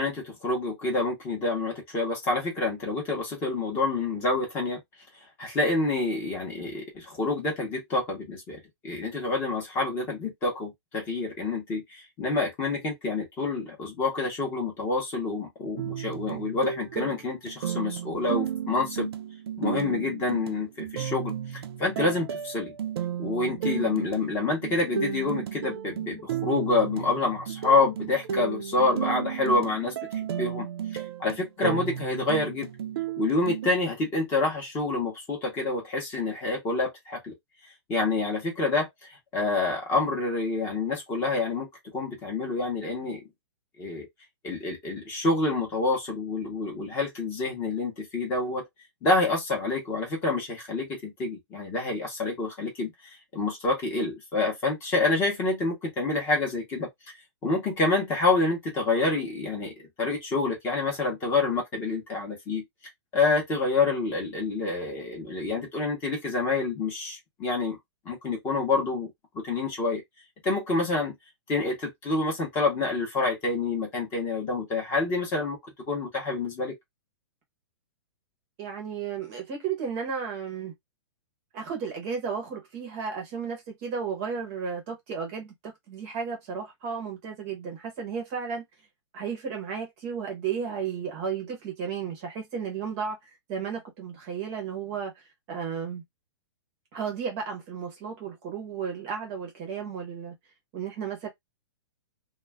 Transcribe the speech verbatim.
إن أنتِ تخرجي وكده ممكن يضيّع من وقتِك شوية، بس على فكرة أنتِ لو جيتِ بصيتِ للموضوع من زاوية تانية، هتلاقي إن يعني الخروج ده تجديد طاقة بالنسبة لِك، إن أنتِ تقعدي مع أصحابِك ده تجديد طاقة وتغيير، إن أنتِ إنما إكمنِّك أنتِ يعني طول أسبوع كده شغل متواصل و ومش والواضح من كلامِك إن أنتِ شخص مسؤولة وفي منصب مهم جدًا في في الشغل، فأنتِ لازم تفصلي، وأنتِ لم لم لمّا أنتِ كده تجددي يومِك كده ب ب بخروجة، بمقابلة مع أصحاب، بضحكة، بهزار، بقعدة حلوة مع ناس بتحبيهم، على فكرة مودِك هيتغيّر جدًا، واليوم التاني هتبقي أنتِ رايحة الشغل مبسوطة كده وتحسّي إن الحياة كلّها بتضحك لِك، يعني على فكرة ده آآ أمر يعني الناس كلّها يعني ممكن تكون بتعمله يعني، لإن آآ ال ال ال الشغل المتواصل وال وال والهلك الذهني اللي أنتِ فيه دوّة، ده هيأثّر عليكِ، وعلى فكرة مش هيخلّيكِ تنتجي، يعني ده هيأثّر عليكِ ويخلّيكِ ب مستواكِ يقل، ف فأنتِ شا أنا شايف إن أنتِ ممكن تعملي حاجة زي كده، وممكن كمان تحاولي إن أنتِ تغيّري يعني طريقة شغلِك، يعني مثلًا تغيّري المكتب اللي أنتِ قاعدة فيه، آآ تغيّري ال ال ال ال يعني أنتِ بتقولي إن أنتِ ليكِ زمايل مش يعني ممكن يكونوا برضه روتينيين شوية، أنتِ ممكن مثلًا تن ت تطلبي مثلًا طلب نقل لفرع تاني، مكان تاني لو ده متاح، هل دي مثلًا ممكن تكون متاحة بالنسبة لِك؟ يعني م فكرة إن أنا آمم، آخُد الأجازة وأخرج فيها أشم نفسي كده وأغيّر طاقتي أو أجدد طاقتي، دي حاجة بصراحة ممتازة جدًا، حاسة إن هي فعلًا هيفرق معايا كتير وقد إيه هي هيضيف لي كمان، مش هاحس إن اليوم ضاع زي ما أنا كنت متخيلة إن هو آمم هاضيع بقى في المواصلات والخروج والقعدة والكلام وال وإن إحنا مثلًا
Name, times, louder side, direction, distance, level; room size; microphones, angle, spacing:
voice 1, 0.0-4.8 5.4-19.1 19.6-22.7 23.2-29.9 30.3-30.7 30.9-32.7 33.2-37.3 37.9-41.7 41.9-43.2 43.8-44.1 44.4-48.7 49.0-56.9 57.4-62.6 63.1-67.8 68.1-69.1 69.3-70.0 70.4-71.1 71.5-75.6 75.9-76.7, left 3 dB, 15° left, 0.7 m, -27 dB
sound 1, 15.8-33.7, right 9 dB, 60° right, 0.4 m, -33 dB
voice 2, 78.6-80.7 81.5-88.6 89.1-93.2 93.5-95.2 95.5-96.0 96.9-100.3 100.7-101.3, right 6 dB, 20° right, 0.7 m, -33 dB
2.2 x 2.1 x 3.3 m
hypercardioid pair, 170°, 15 cm